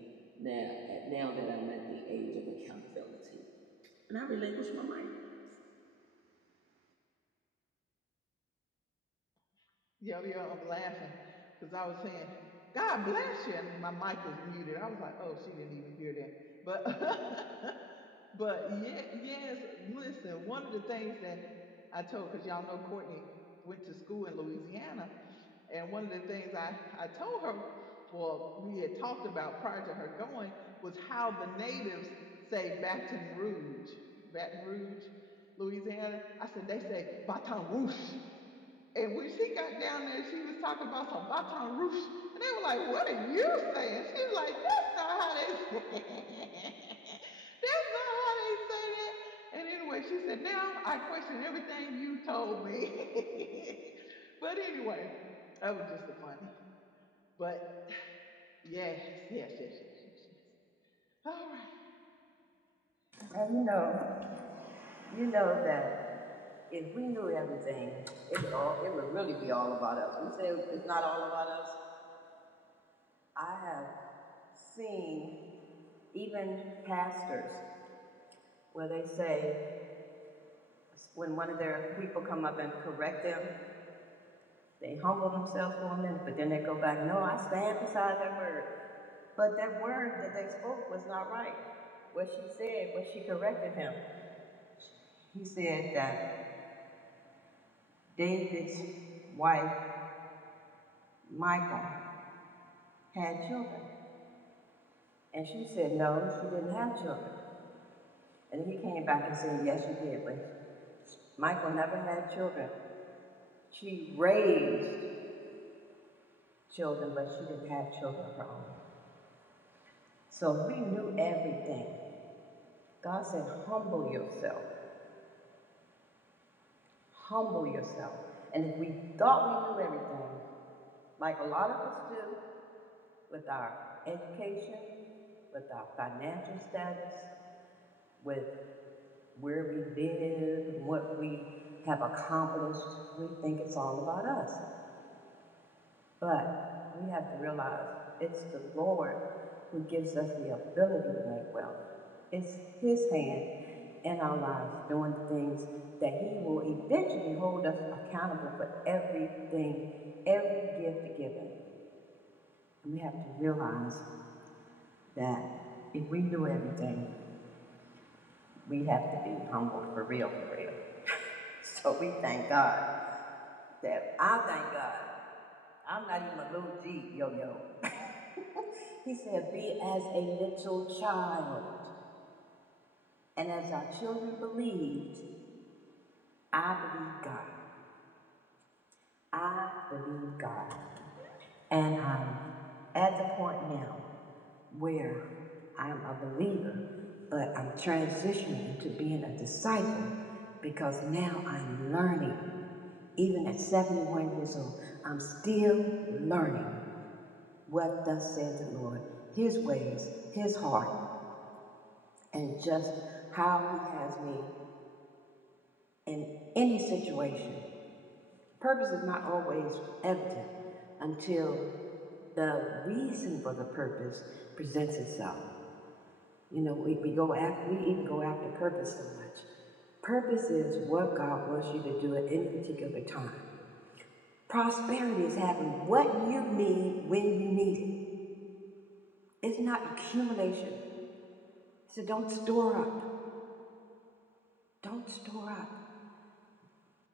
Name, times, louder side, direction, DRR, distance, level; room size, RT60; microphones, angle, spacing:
voice 1, 0.4-3.4 4.1-5.1, right 5 dB, 90° right, -1 dB, 1.5 m, -39 dB
voice 2, 10.0-12.3 12.7-16.3 16.6-21.5 21.9-23.2 23.6-27.6 28.1-32.1 32.5-35.1 35.6-38.2 38.9-55.1 55.6-56.5 57.4-57.6 57.9-58.2 58.6-60.3 61.2-61.9 63.2-63.6, left 2 dB, 20° left, 4 dB, 1.8 m, -39 dB
voice 3, 63.1-65.9 66.7-71.6 73.4-73.9 74.7-75.3 76.1-77.6 78.7-79.6 81.0-83.5 84.8-88.6 89.4-91.6 92.1-94.0 94.8-94.9 95.3-96.2 98.2-98.8 99.3-99.7 101.3-101.9 103.1-103.8 105.3-107.2 108.5-110.4 111.4-112.7 113.7-114.9 116.7-118.8 120.3-122.0 123.0-124.6 127.1-128.2 128.5-130.4 131.2-131.8 132.1-132.3 133.3-133.7 134.1-134.9 135.5-137.1 138.2-138.4 139.4-141.5 141.8-142.9 143.2-144.6 146.2-146.5 146.9-147.9 148.2-149.2 149.7-151.7 152.3-153.8 154.0-155.6 156.0-157.8 158.1-159.8 160.3-161.5 162.8-164.0 165.2-165.5 165.9-171.3 171.6-172.8 173.1-173.2 173.8-175.1 175.8-181.7 183.4-185.0 186.5-187.5 189.3-191.4 191.7-192.4 192.9-194.0 194.7-195.3 195.7-196.8 197.3-200.1 200.6-202.5 203.2-206.8 207.7-209.0 209.3-210.9 212.3-214.5 216.1-216.3 216.5-217.6 218.6-220.5 221.0-221.7 222.3-225.4 226.5-229.4 230.0-233.4 233.9-234.1 234.5-237.9 239.4-240.7 241.9-242.9 244.8-245.7, right 1 dB, 10° right, 1 dB, 2.1 m, -34 dB
22.0 x 19.5 x 6.6 m, 2.8 s
wide cardioid pair, 125°, 21 cm